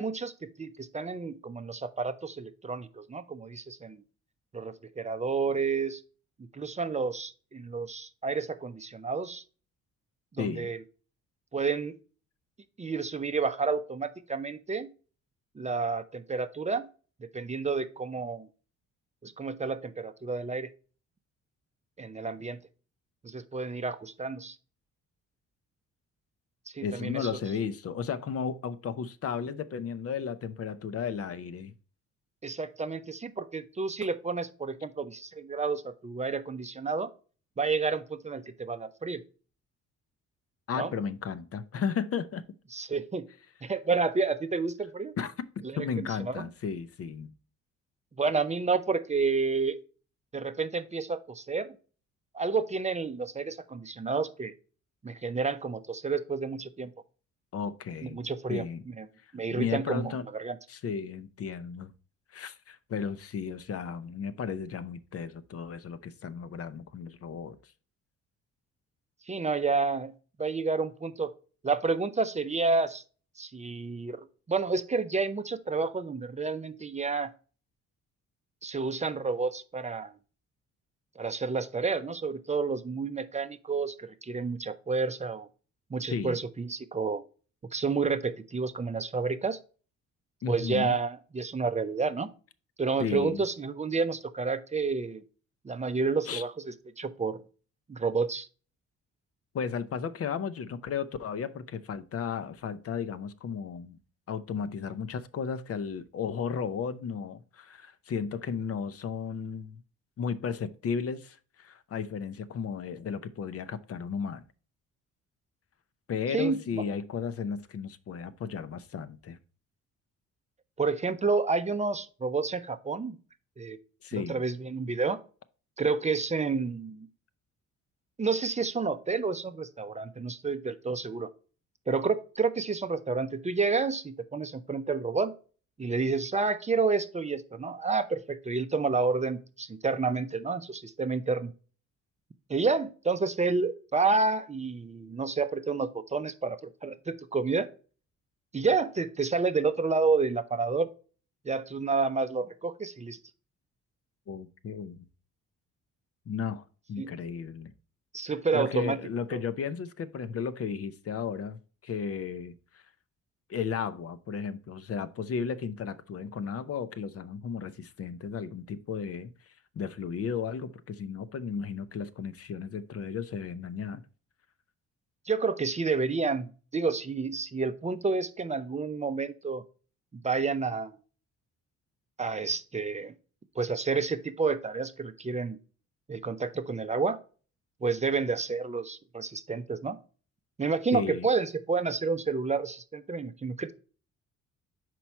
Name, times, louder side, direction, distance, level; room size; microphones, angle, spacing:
voice 1, 0.0-4.0 4.5-6.0 6.5-9.4 10.3-10.8 11.5-12.0 12.8-14.9 15.6-16.9 17.2-18.5 19.2-20.7 22.0-22.6 23.2-24.6 26.7-27.3 32.4-37.1 37.6-39.2 40.8-40.9 42.7-43.3 43.6-45.1 45.6-46.5 48.2-49.8 50.3-51.7 52.3-54.5 55.0-56.9 58.0-58.6 59.0-59.1 59.3-60.6 69.3-70.1 70.4-71.3 71.6-73.0 73.4-74.2 74.5-77.3 78.6-80.1 81.2-85.5 85.9-87.2 87.7-89.6 90.5-92.3 92.8-95.2 95.6-97.4 97.9-98.5 116.3-116.8 120.8-123.2 123.6-123.8 124.1-125.2 125.8-127.1 128.2-131.3 131.9-135.3 135.8-141.5 142.5-147.7 148.5-150.9 151.5-153.2 157.0-157.1 158.1-159.0 159.3-159.4 175.3-179.6 180.2-181.0 182.2-183.1 183.6-185.6 186.1-187.2 187.8-190.0 190.6-193.7, right 4 dB, 25° right, 0.6 m, -30 dB
voice 2, 10.4-10.7 26.8-31.7 40.7-42.4 45.2-45.3 45.8-47.3 57.5-58.2 58.5-58.9 59.5-60.2 60.7-61.9 62.3-67.6 86.1-86.4 90.4-91.0 93.0-93.4 96.3-96.4 99.5-104.0 104.3-109.8 110.2-114.4 116.1-119.4 124.0-124.4 154.3-155.1 156.3-157.7 158.5-161.6 161.8-162.8 163.5-169.3 169.8-174.0 190.9-191.3, left 6 dB, 50° left, 0.6 m, -34 dB
5.8 x 4.5 x 4.2 m
cardioid pair, 90°, 30 cm